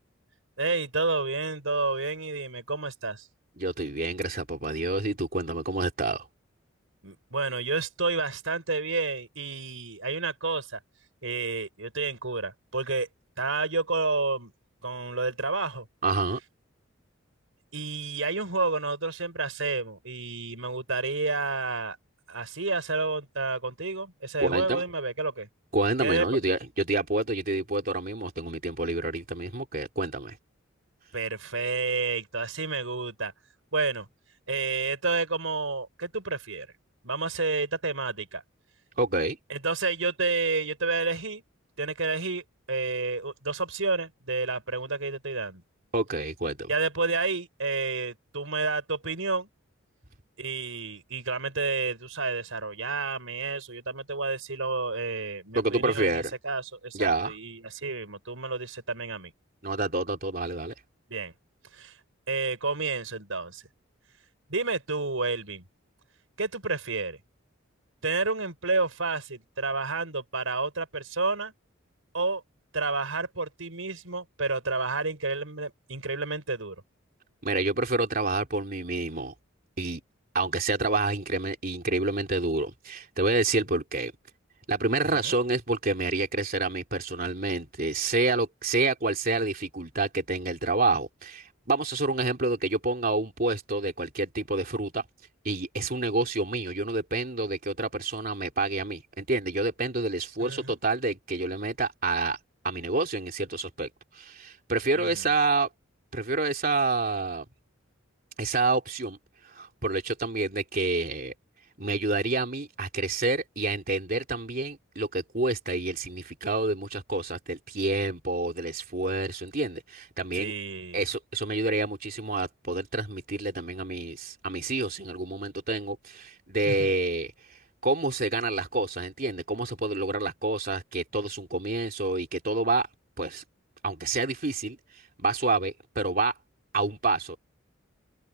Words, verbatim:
Hey, todo bien, todo bien, y dime, ¿cómo estás? Yo estoy bien, gracias a papá Dios. Y tú cuéntame cómo has estado. Bueno, yo estoy bastante bien y hay una cosa, eh, yo estoy en cura, porque estaba yo con, con lo del trabajo Ajá. y hay un juego que nosotros siempre hacemos y me gustaría así hacerlo ah, contigo, ese juego, Cuéntame, dime, a ver, ¿qué es lo que? es? cuéntame, ¿Qué ¿no? Yo pa- estoy, yo estoy apuesto, yo estoy dispuesto ahora mismo. Tengo mi tiempo libre ahorita mismo. Que cuéntame. Perfecto, así me gusta. Bueno, eh, esto es como, ¿qué tú prefieres? Vamos a hacer esta temática. Ok, Entonces yo te, yo te voy a elegir, tienes que elegir eh, u- dos opciones de la pregunta que yo te estoy dando. ok, cuéntame. Ya después de ahí, eh, tú me das tu opinión y, y claramente tú sabes desarrollarme eso. Yo también te voy a decir lo, eh, mi Lo que tú opinión en prefieres. ese caso, exacto. Ya. Y así mismo, tú me lo dices también a mí. No, está todo, está todo. Dale, dale. Bien, eh, comienzo entonces. Dime tú, Elvin, ¿qué tú prefieres? ¿Tener un empleo fácil trabajando para otra persona o trabajar por ti mismo, pero trabajar increíble- increíblemente duro? Mira, yo prefiero trabajar por mí mismo. Y aunque sea trabajar increme- increíblemente duro, te voy a decir por qué. La primera Ujú. razón es porque me haría crecer a mí personalmente, sea lo, sea cual sea la dificultad que tenga el trabajo. Vamos a hacer un ejemplo de que yo ponga un puesto de cualquier tipo de fruta y es un negocio mío. Yo no dependo de que otra persona me pague a mí. ¿Entiendes? Yo dependo del esfuerzo Ujú, total de que yo le meta a, a mi negocio en ciertos aspectos. Prefiero ujú. esa, prefiero esa, esa opción por el hecho también de que me ayudaría a mí a crecer y a entender también lo que cuesta y el significado de muchas cosas, del tiempo, del esfuerzo, ¿entiendes? También Sí, eso, eso me ayudaría muchísimo a poder transmitirle también a mis, a mis hijos, si en algún momento tengo, de cómo se ganan las cosas, ¿entiendes? Cómo se pueden lograr las cosas, que todo es un comienzo y que todo va, pues, aunque sea difícil, va suave, pero va a un paso.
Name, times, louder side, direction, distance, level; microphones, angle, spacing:
voice 1, 0.6-3.3 7.0-10.8 11.2-13.1 13.4-14.5 14.8-15.9 17.7-22.0 22.3-25.5 26.0-26.3 31.1-33.3 33.7-34.1 34.5-36.7 37.0-38.4 39.5-41.4 41.8-45.6 46.7-49.5 50.4-59.3 61.1-61.3 61.7-62.0 62.3-63.6 64.5-65.6 66.4-67.2 68.0-71.5 72.1-72.4 72.7-76.8 85.2-85.4 100.4-100.8 104.9-105.3 120.4-121.0 126.6-126.9, right 3 dB, 80° right, 5.4 m, -30 dB
voice 2, 3.6-6.3 16.0-16.4 24.4-24.8 25.7-30.4 39.0-39.4 45.9-46.7 55.5-56.3 56.9-57.3 59.6-60.7 77.4-79.3 79.8-80.0 80.3-84.1 84.7-95.0 95.4-102.4 102.6-103.9 104.1-105.7 106.1-107.4 108.4-109.2 109.4-111.3 111.8-120.5 120.9-132.9 133.2-133.4 133.8-134.8 135.2-136.3 136.7-137.4, right 3 dB, 45° right, 3.4 m, -28 dB
head